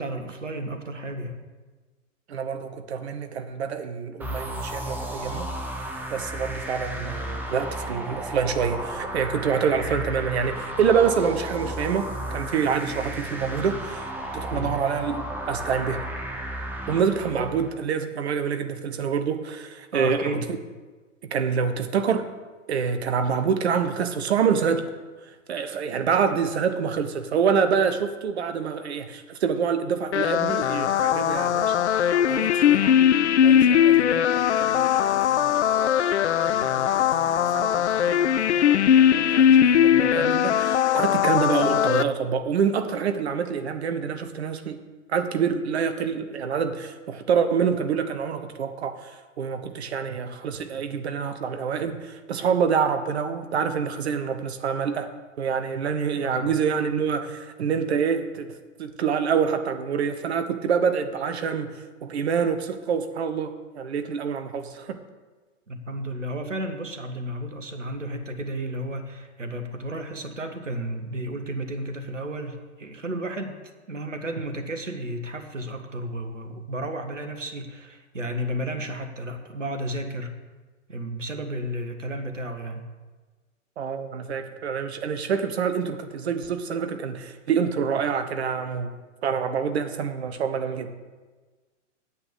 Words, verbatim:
لا انا الاوفلاين اكتر حاجه يعني. انا برضو كنت رغم ان كان بدأ الاونلاين مش لما ايامنا، بس برضو فعلا بدأت في الاوفلاين شويه. آه، كنت معتمد على الاوفلاين تماما يعني، الا بقى مثلا لو مش حاجه مش فاهمها كان في عادي شروحات يوتيوب موجوده تدخل ادور عليها استعين بيها. بمناسبه محمد عبود اللي هي ذكرى معايا جميله جدا في ثالث ثانوي برضو. اه آه، انا كنت احكي. كان لو تفتكر آه، كان عبد معبود كان عامل بودكاست بس هو عمله سنتكم. ف- ف- يعني بعد سنتكم ما خلصت، فهو انا بقى شفته بعد ما يعني شفت مجموعه الدفعه اللي قبلي آه، عجبني على قريت الكلام ده بقى نقطه ولا اطبق. ومن اكتر الحاجات اللي عملت لي الهام جامد ان انا شفت ناس من- عدد كبير لا يقل يعني عدد محترم منهم كان بيقول لك انا عمري ما كنت اتوقع وما كنتش يعني خلاص يجي في بالي ان انا هطلع من الاوائل، بس سبحان الله دعا ربنا، وانت عارف ان خزائن ربنا سبحانه ملأ يعني لن يعجزه يعني ان هو ان انت ايه تت- تطلع الاول حتى على الجمهوريه. فانا كنت بقى بدعي بعشم وبايمان وبثقه، وسبحان الله يعني لقيتني الاول على المحافظه. الحمد لله. هو فعلا بص عبد المعبود اصلا عنده حته كده ايه اللي هو يعني لما كنت بروح الحصه بتاعته كان بيقول كلمتين كده في الاول يخلوا الواحد مهما كان متكاسل يتحفز اكتر، و- و- وبروح بلاقي نفسي يعني ما بنامش حتى، لا بقعد اذاكر بسبب ال- الكلام بتاعه يعني. اه انا فاكر، انا مش انا مش فاكر بصراحه الانترو كانت ازاي بالظبط، بس انا فاكر كان ليه انترو رائعه كده. فعلا عبد العبود ده انسان ما شاء الله جميل جدا.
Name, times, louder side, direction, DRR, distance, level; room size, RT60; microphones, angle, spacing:
voice 1, 0.0-1.4 14.5-14.8 17.4-17.5 19.9-20.5 56.1-56.5 65.7-73.6 73.9-80.3 80.9-82.9, right 1 dB, 75° right, 7 dB, 1.7 m, -33 dB
voice 2, 2.3-5.5 6.1-14.0 14.3-16.0 16.9-20.4 21.3-22.3 22.7-24.9 25.5-31.7 32.3-33.1 33.4-35.9 36.4-44.8 45.1-55.1 55.4-58.5 58.8-65.0 83.8-88.9 89.2-90.9, right 6 dB, 55° right, 8 dB, 1.1 m, -26 dB
sound 1, 4.2-17.7, right 1 dB, 5° right, 1.3 m, -33 dB
sound 2, 30.1-42.0, left 9 dB, 65° left, 0.5 m, -20 dB
9.8 x 8.2 x 7.0 m, 1.3 s
figure-of-eight pair, 105°, 37 cm